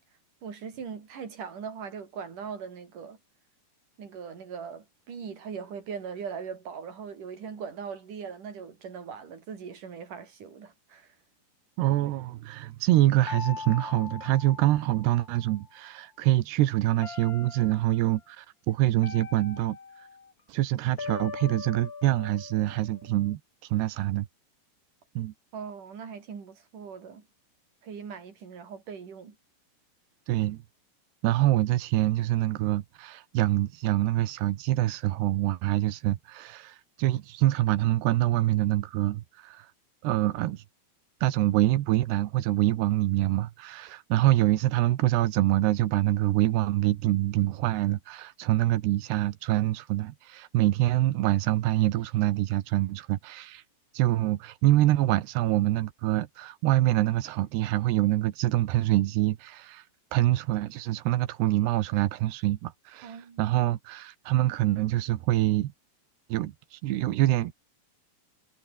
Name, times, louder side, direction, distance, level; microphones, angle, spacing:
voice 1, 0.4-3.2 4.0-11.2 25.5-27.2 27.8-29.4 63.0-63.5, right 6 dB, 55° right, 5.4 m, -40 dB
voice 2, 11.8-20.1 20.5-24.3 25.2-25.3 30.3-30.6 31.2-39.7 40.0-40.6 41.2-53.6 53.9-59.9 60.1-65.7 66.3-67.5, right 15 dB, 90° right, 3.3 m, -25 dB
sound 1, 13.3-15.6 17.0-18.0 19.0-20.3 21.0-23.3, left 5 dB, 35° left, 1.5 m, -41 dB
omnidirectional pair, 4.6 m